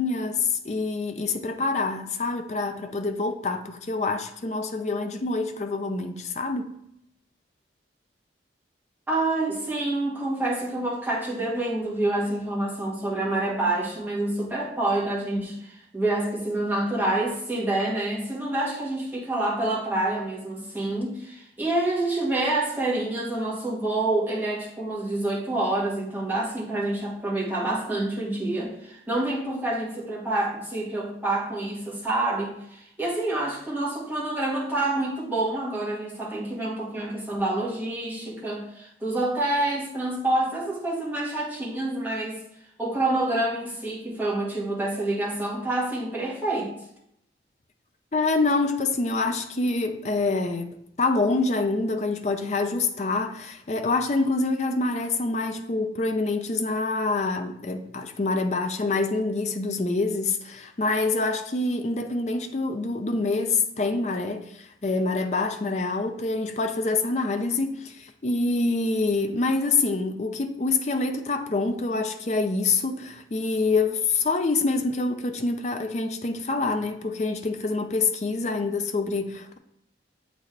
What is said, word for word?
e, e se preparar, sabe? Pra, pra poder voltar, porque eu acho que o nosso avião é de noite, provavelmente, sabe? Ai, sim, confesso que eu vou ficar te devendo, viu, essa informação sobre a maré baixa, mas eu super apoio da gente ver as piscinas naturais, se der, né? Se não der, acho que a gente fica lá pela praia mesmo, sim. E aí a gente vê as feirinhas, o nosso voo, ele é tipo umas dezoito horas, então dá sim pra gente aproveitar bastante o dia. Não tem por que a gente se prepar- se preocupar com isso, sabe? E assim, eu acho que o nosso cronograma tá muito bom agora, a gente só tem que ver um pouquinho a questão da logística, dos hotéis, transportes, essas coisas mais chatinhas, mas o cronograma em si, que foi o motivo dessa ligação, tá assim, perfeito. É, não, tipo assim, eu acho que é, tá longe ainda, que a gente pode reajustar. É, eu acho, inclusive, que as marés são mais, tipo, proeminentes na... É, a, tipo, maré baixa é mais no início dos meses, mas eu acho que, independente do, do, do mês, tem maré, é, maré baixa, maré alta, e a gente pode fazer essa análise. E, mas, assim, o que, o esqueleto tá pronto, eu acho que é isso. E eu- só isso mesmo que eu, que eu tinha pra, que a gente tem que falar, né? Porque a gente tem que fazer uma pesquisa ainda sobre.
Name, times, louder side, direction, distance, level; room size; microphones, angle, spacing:
voice 1, 0.0-6.8 48.1-79.6, left 3 dB, 40° left, 0.5 m, -26 dB
voice 2, 9.1-42.4 42.8-46.7, right 2 dB, 10° right, 1.6 m, -27 dB
7.6 x 4.0 x 3.3 m
head